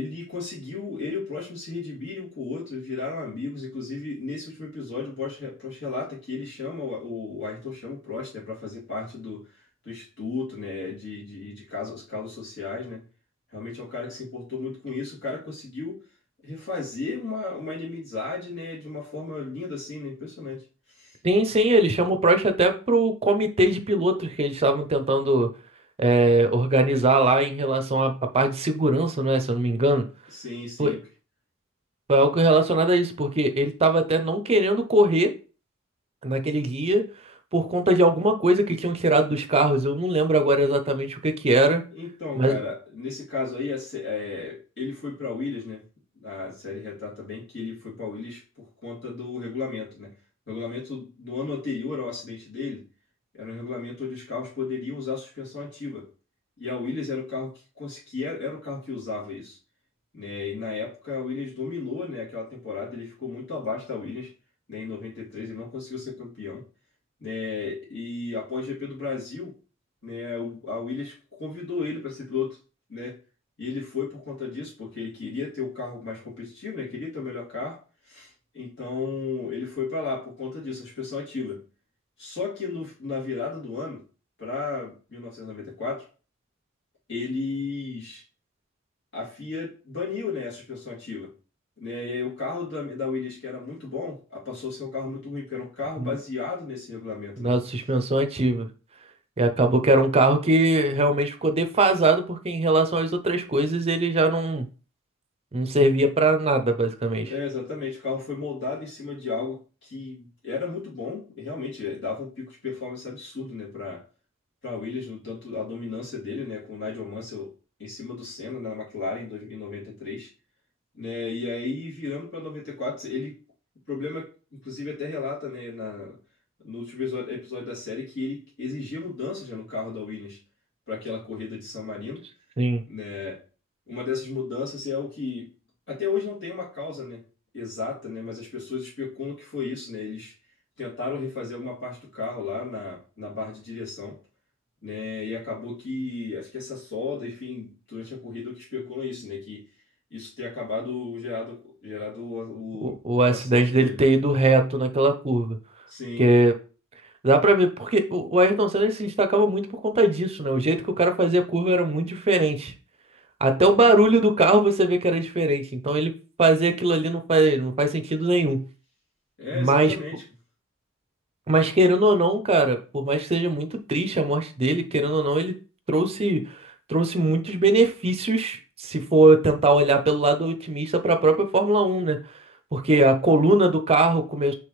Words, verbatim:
Ele conseguiu, ele e o próximo se redimirem um com o outro, viraram amigos. Inclusive, nesse último episódio, o Prost, Prost relata que ele chama, o, o Ayrton chama o Prost, né, para fazer parte do, do instituto, né, de, de, de casos, casos sociais, né. Realmente é um cara que se importou muito com isso. O cara conseguiu refazer uma, uma inimizade, né, de uma forma linda, assim, né, impressionante. Sim, sim, ele chama o Prost até pro comitê de pilotos que eles estavam tentando é, organizar lá em relação à, à parte de segurança, não é? Se eu não me engano. Sim, sim. Foi, foi algo relacionado a isso, porque ele estava até não querendo correr naquele dia por conta de alguma coisa que tinham tirado dos carros. Eu não lembro agora exatamente o que que era. Então, mas... cara, nesse caso aí, é, ele foi para Williams, né? A série retrata bem que ele foi para Williams por conta do regulamento, né? O regulamento do ano anterior ao acidente dele era um regulamento onde os carros poderiam usar suspensão ativa. E a Williams era o carro que conseguia, era o carro que usava isso, né? E na época a Williams dominou, né, aquela temporada, ele ficou muito abaixo da Williams, né, em noventa e três, ele não conseguiu ser campeão, né? E após o G P do Brasil, né, a Williams convidou ele para ser piloto, né? E ele foi por conta disso, porque ele queria ter o carro mais competitivo, né? Queria ter o melhor carro. Então ele foi para lá por conta disso, a suspensão ativa. Só que no, na virada do ano, para mil novecentos e noventa e quatro, eles, a F I A baniu, né, a suspensão ativa. Né? E o carro da, da Williams, que era muito bom, passou a ser um carro muito ruim, porque era um carro baseado nesse regulamento. Na suspensão ativa. E acabou que era um carro que realmente ficou defasado, porque em relação às outras coisas ele já não... Não servia para nada, basicamente. É, exatamente. O carro foi moldado em cima de algo que era muito bom e realmente dava um pico de performance absurdo, né, para a Williams, no tanto a dominância dele, né, com o Nigel Mansell em cima do Senna na McLaren em noventa e três, né, e aí virando para noventa e quatro, ele, o problema, inclusive até relata, né, na, no último episódio, episódio da série, que ele exigia mudanças já no carro da Williams para aquela corrida de San Marino. Sim. Né. Uma dessas mudanças é o que até hoje não tem uma causa, né, exata, né, mas as pessoas especulam que foi isso, né, eles tentaram refazer alguma parte do carro lá na, na barra de direção, né, e acabou que, acho que essa solda, enfim, durante a corrida o que especulam é isso, né, que isso ter acabado gerado, gerado o, o, o acidente dele ter ido reto naquela curva. Sim. Que dá pra ver, porque o Ayrton Senna se destacava muito por conta disso, né, o jeito que o cara fazia a curva era muito diferente. Até o barulho do carro você vê que era diferente. Então ele fazer aquilo ali não faz, não faz sentido nenhum. É, mas, mas querendo ou não, cara, por mais que seja muito triste a morte dele, querendo ou não, ele trouxe, trouxe muitos benefícios, se for tentar olhar pelo lado otimista, para a própria Fórmula um, né? Porque a coluna do carro começou.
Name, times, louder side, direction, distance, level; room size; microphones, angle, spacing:
voice 1, 0.0-9.5 9.8-13.0 13.5-16.0 16.4-20.6 21.0-21.2 30.3-31.0 41.9-45.8 46.2-50.1 50.5-52.8 53.3-56.1 56.6-59.6 60.1-64.3 64.7-66.6 67.2-69.5 70.0-72.6 72.9-73.2 73.6-77.8 78.1-81.6 82.2-84.0 84.4-86.1 87.1-88.2 89.1-91.3 91.8-97.5 107.3-114.0 114.6-117.5 117.8-120.3 120.9-123.4 123.9-126.2 126.6-130.4 130.9-132.2 132.9-133.4 133.9-135.5 135.9-137.2 137.5-140.3 140.8-144.2 144.8-149.6 150.1-153.0 153.3-154.0 155.9-156.3 169.4-170.2, left 4 dB, 60° left, 2.5 m, -33 dB
voice 2, 21.2-25.5 26.0-30.1 30.8-31.0 32.1-35.3 36.2-37.0 37.5-41.8 42.4-42.6 96.0-96.1 97.4-98.7 99.4-104.7 105.5-107.3 132.6-132.8 152.8-155.6 156.2-156.5 157.2-162.7 163.4-166.1 166.4-168.6 169.5-169.9 171.5-175.5 175.9-182.2 182.7-184.5, right 1 dB, 30° right, 0.5 m, -21 dB
5.0 x 3.4 x 3.1 m
head